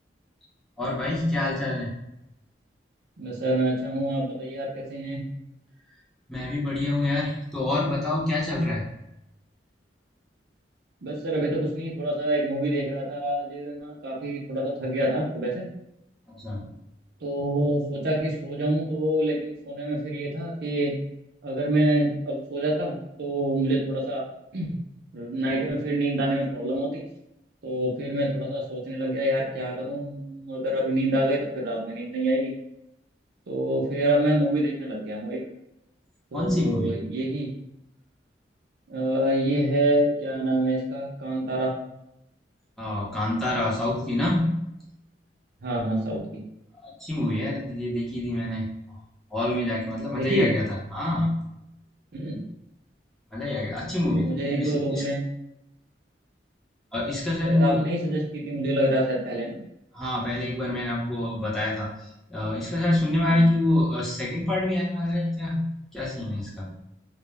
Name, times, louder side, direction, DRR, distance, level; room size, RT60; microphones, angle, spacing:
voice 1, 0.8-2.0 6.3-8.8 16.3-16.7 36.3-37.0 42.8-44.6 46.8-48.7 49.3-51.4 53.3-55.0 56.9-57.8 59.9-65.7 65.9-66.7, left 1 dB, ahead, -6 dB, 0.7 m, -26 dB
voice 2, 3.2-5.2 11.0-15.6 17.2-20.9 21.4-24.2 24.5-24.8 25.1-27.0 27.6-32.5 33.5-35.4 36.3-37.5 38.9-41.7 45.6-46.4 50.1-50.5 52.1-52.4 54.1-55.2 57.4-59.6 63.3-63.4, right 1 dB, 60° right, -3 dB, 0.5 m, -26 dB
2.1 x 2.1 x 3.1 m, 0.84 s
head